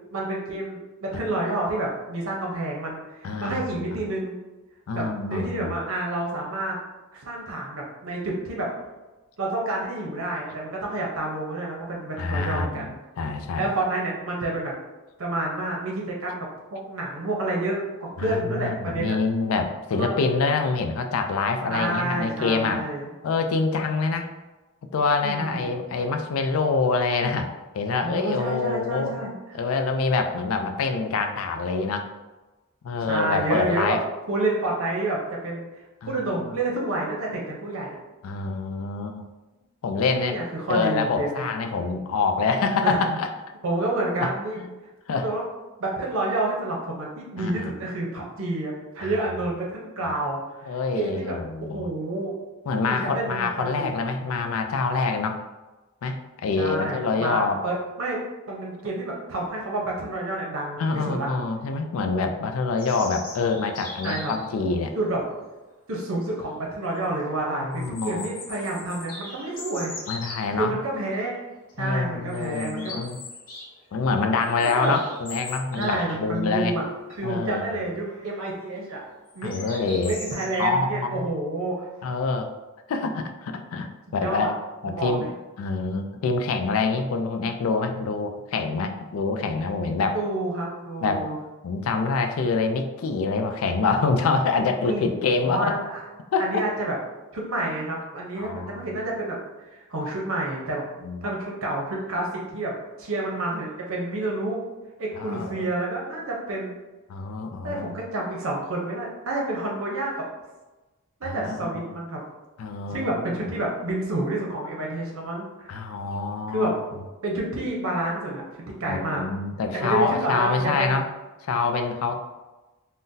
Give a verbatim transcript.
มันเป็นเกม Battle Royale ที่แบบมีสร้างกำแพงมันมาให้อีกมิตินึงแบบโดยที่แบบว่าอ่าเราสามารถสร้างฐานแบบในจุดที่แบบเราต้องการที่จะอยู่ได้แต่มันก็ต้องขยับตามโลด้วยนะเพราะเป็นเป็นทอยรองกันแล้วฟอนต์ไนท์เนี่ยมันจะเป็นแบบประมาณว่ามีกิจกรรมกับพวกหนังพวกอะไรเยอะของเพื่อนด้วยแหละประเด็นมีแบบศิลปินด้วยนะผมเห็นเขาจัดไลฟ์อะไรอย่างเงี้ยในเกมอ่ะเออจริงจังเลยนะตัวอะไรนะไอไอมัชเมลโล่อะไรนะเห็นแล้วเอ้ยโอ้เออแล้วมีแบบเหมือนแบบมาเต้นกลางฐานเลยนะเออแบบเปิดไลฟ์ผู้เล่นฟอนต์ไนท์แบบจะเป็นผู้ตรงเล่นได้ทุกวัยตั้งแต่เด็กจนผู้ใหญ่ผมเล่นเนี่ยเจอระบบสร้างเนี่ยผมออกเลยผมก็เหมือนกันที่ตัวแบบเป็นรอยย่อที่สำหรับผมมันที่ดีที่สุดก็คือ พับจี พยาอันโนนเป็นขึ้นกราวเกมที่แบบโอ้โหเหมือนมาคนมาคนแรกเลยไหมมามาเจ้าแรกเนาะไหมไอ้เป็นรอยย่อไม่มันเป็นเกมที่แบบทำให้เขาว่าแบทเทิลรอยัลเนี่ยดังที่สุดใช่ไหมเหมือนแบบแบทเทิลรอยัลแบบเออมาจากอันนั้น พับจี เนี่ยจุดแบบจุดสูงสุดของแบทเทิลรอยัลเลยว่าอะไรเป็นเกมที่พยายามทำเนี่ยมันก็ไม่สวยไม่ได้เนาะมันก็แพ้ใช่มันก็แพ้มันก็มันเหมือนมันดังไปแล้วเนาะคุณแอกเนาะมันดังไปแล้วไงคือผมจำได้เลยยุค เอ็ม ไอ ที เอช อ่ะมิสมิสไทยแลนด์เนี่ยโอ้โหเออแบบแบบทีมทีมแข่งอะไรอย่างนี้คุณคุณแอกดูไหมดูแข่งไหมดูแข่งนะผมเห็นแบบดูครับแบบผมจำได้ชื่ออะไรนิกกี้อะไรแบบแข่งแบบผมจำอาจจะผิดเกมว่าอันนี้อาจจะแบบชุดใหม่ครับอันนี้ถ้าไม่ผิดน่าจะเป็นแบบของชุดใหม่แต่ถ้าเป็นชุดเก่าชุดคลาสสิกที่แบบเชียร์มันมันจะเป็นวิโนรุเอ็กซ์คูลูเฟียแล้วก็น่าจะเป็นแต่ผมก็จำอีกสองคนไม่ได้น่าจะเป็นฮอนโบย่ากับน่าจะซอวิทมันครับซึ่งแบบเป็นชุดที่แบบบินสูงที่สุดของ เอ็ม ไอ ที เอช แล้วมั้งคือแบบเป็นชุดที่บาลานซ์สุดอะชุดที่ไกลมากแต่ชาวชาวไม่ใช่เนาะชาวเป็นเขา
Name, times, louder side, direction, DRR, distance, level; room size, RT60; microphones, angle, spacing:
voice 1, 0.1-4.4 4.9-6.8 7.1-8.7 9.4-12.9 13.6-14.7 15.2-19.2 19.9-20.2 21.7-23.1 25.2-25.7 28.0-29.3 32.9-34.0 34.3-35.6 36.0-38.0 40.3-41.4 42.8-43.2 43.6-44.6 45.1-45.4 45.8-51.4 51.7-52.3 52.9-53.9 56.6-58.2 58.5-61.3 64.0-64.3 64.9-65.2 65.9-67.7 68.0-69.9 70.5-71.3 71.8-73.0 74.6-75.0 75.8-76.8 77.2-79.0 79.3-79.5 80.0-81.9 84.1-84.5 84.9-85.3 90.1-91.4 94.8-96.0 96.4-96.9 97.3-99.4 99.6-100.8 101.2-102.7 103.0-104.6 105.0-106.8 107.6-110.2 111.2-112.2 112.9-115.7 116.5-116.7 117.2-118.4 118.8-119.2 119.7-121.0, right 2 dB, 65° right, -2 dB, 0.7 m, -29 dB
voice 2, 3.2-3.9 4.9-5.8 12.2-12.9 13.2-13.7 18.2-22.8 23.2-24.3 24.9-27.5 27.7-29.2 29.5-32.1 32.8-34.0 36.0-36.6 38.2-39.2 39.8-40.4 40.7-43.3 44.2-44.3 44.6-44.7 45.1-45.2 47.4-47.7 49.0-49.1 50.0-50.1 50.7-51.9 52.7-55.4 56.0-57.6 60.8-64.9 67.4-68.3 70.1-70.8 71.8-73.2 73.9-76.7 77.2-77.9 79.4-80.1 80.6-81.3 82.0-82.5 82.9-84.5 84.8-85.3 85.6-90.2 91.0-91.2 91.6-95.7 96.3-96.6 98.4-98.9 101.0-101.3 105.2-105.7 107.1-107.9 111.2-111.7 112.6-113.5 115.7-116.7 118.9-121.1 121.4-122.1, left 4 dB, 70° left, 6 dB, 0.3 m, -26 dB
sound 1, 62.8-64.5 66.0-66.1 66.5-66.6 67.7-70.4 71.1-71.4 71.7-71.8 72.3-73.7 74.0-76.3 76.6-76.7 77.1-77.6 78.0-78.4 79.3-80.6, left 3 dB, 40° left, 0.7 m, -40 dB
3.8 x 2.1 x 2.6 m, 1.1 s
head